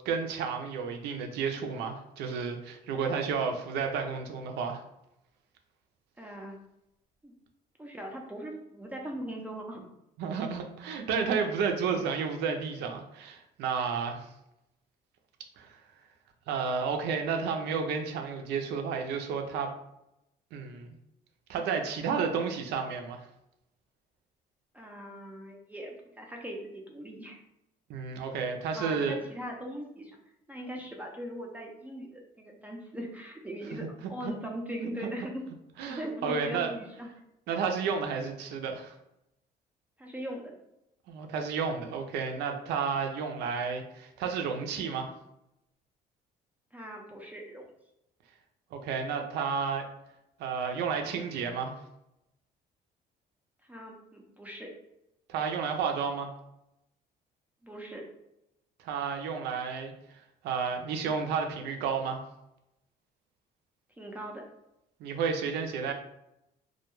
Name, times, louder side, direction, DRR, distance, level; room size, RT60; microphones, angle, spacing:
voice 1, 0.1-4.8 10.2-14.3 15.6-15.8 16.5-19.7 20.5-20.9 21.5-23.3 27.9-29.2 33.7-33.9 34.2-34.3 35.8-36.7 37.5-38.9 41.1-45.1 48.7-49.9 50.4-51.7 55.3-56.3 58.8-62.2 65.0-65.9, right 6 dB, 80° right, 4 dB, 0.4 m, -31 dB
voice 2, 6.2-6.6 7.2-7.3 7.8-9.9 24.7-27.4 28.7-30.2 30.5-35.5 35.9-37.1 40.0-40.6 46.7-47.7 53.6-54.7 57.6-58.1 64.0-64.5, equal, 10° right, 0 dB, 0.4 m, -40 dB
2.2 x 2.2 x 2.9 m, 0.86 s
cardioid pair, 110°, 17 cm